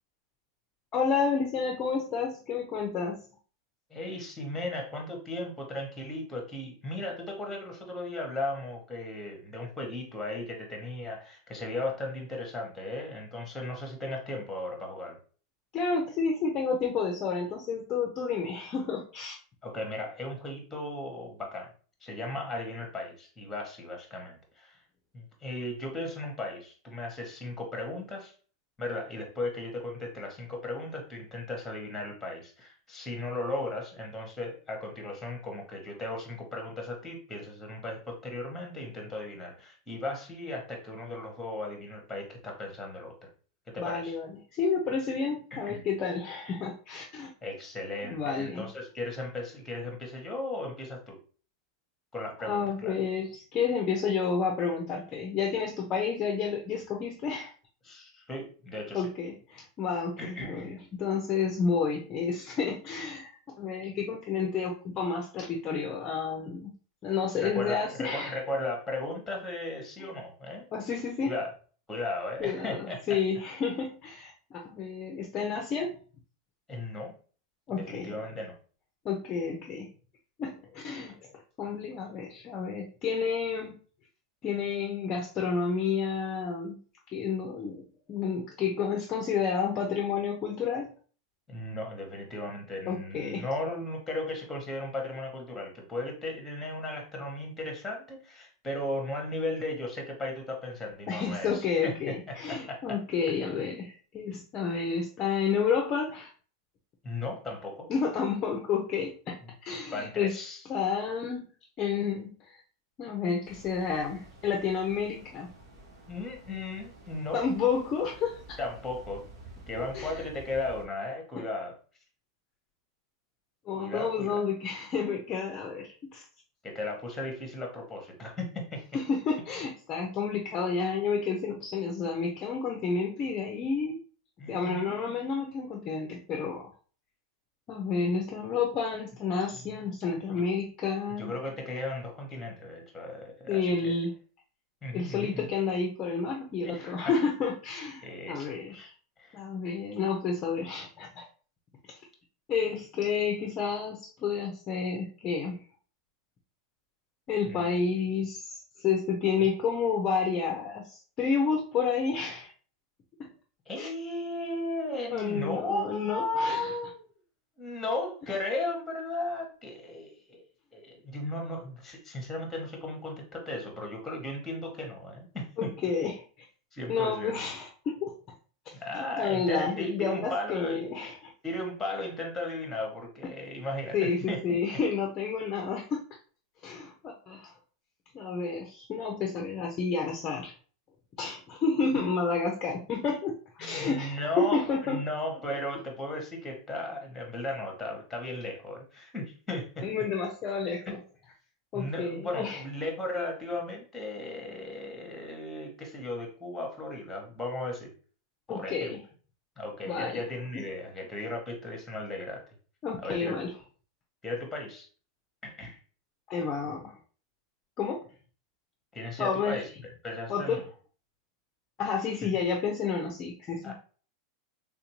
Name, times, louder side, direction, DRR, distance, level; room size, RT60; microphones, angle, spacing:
voice 1, 0.9-3.2 15.7-19.4 43.8-47.3 48.0-48.7 52.4-57.5 58.9-66.7 67.0-68.4 70.7-71.3 72.4-76.0 77.7-78.1 79.0-79.9 80.4-81.3 81.6-83.8 84.4-86.8 87.1-87.8 88.1-90.9 92.9-93.5 101.1-106.3 107.9-110.4 110.7-111.4 111.8-112.6 113.0-115.5 117.3-118.6 119.9-120.1 121.3-121.4 123.7-126.2 128.9-134.0 134.5-136.7 137.7-141.3 143.5-144.1 144.9-148.9 149.3-151.2 151.9-152.0 152.5-155.6 157.3-162.5 163.8-163.9 165.1-166.7 175.6-176.2 176.9-178.1 178.7-181.2 183.9-186.0 186.6-187.5 188.1-190.5 191.2-195.0 199.8-201.0 201.7-202.6 208.5-209.0 209.8-210.2 212.8-213.5 216.3-217.0 217.8-218.0 219.2-219.6 220.3-220.6 221.8-223.7, left 5 dB, 25° left, 1 dB, 0.5 m, -30 dB
voice 2, 3.9-15.2 19.6-21.7 22.0-24.8 25.1-28.3 28.8-43.1 43.7-44.2 45.5-45.8 47.4-51.2 52.1-53.0 57.8-59.1 60.2-60.8 67.4-70.7 71.2-71.5 71.9-73.2 76.7-77.1 77.8-78.5 91.5-103.0 107.0-107.9 109.9-110.6 116.1-117.4 118.6-119.2 119.7-121.7 123.7-124.3 126.6-128.8 134.4-135.3 140.3-140.4 141.2-143.9 144.8-145.4 146.6-147.1 148.0-148.5 148.8-148.9 149.2-149.4 157.4-157.8 163.7-167.1 167.6-170.4 170.7-175.7 176.7-177.4 178.7-181.1 181.4-184.6 191.9-192.1 193.6-199.8 200.9-201.0 201.7-207.9 208.5-209.0 209.6-212.4 213.0-213.4 214.2-214.9 215.4-215.8 218.9-219.7 220.0-220.6 222.2-222.4 223.6-223.7, left 2 dB, 10° left, 1 dB, 0.9 m, -36 dB
sound 1, 113.4-120.9, right 1 dB, 90° right, 1.1 m, -50 dB
3.5 x 2.5 x 2.9 m, 0.39 s
supercardioid pair, 160°, 2 cm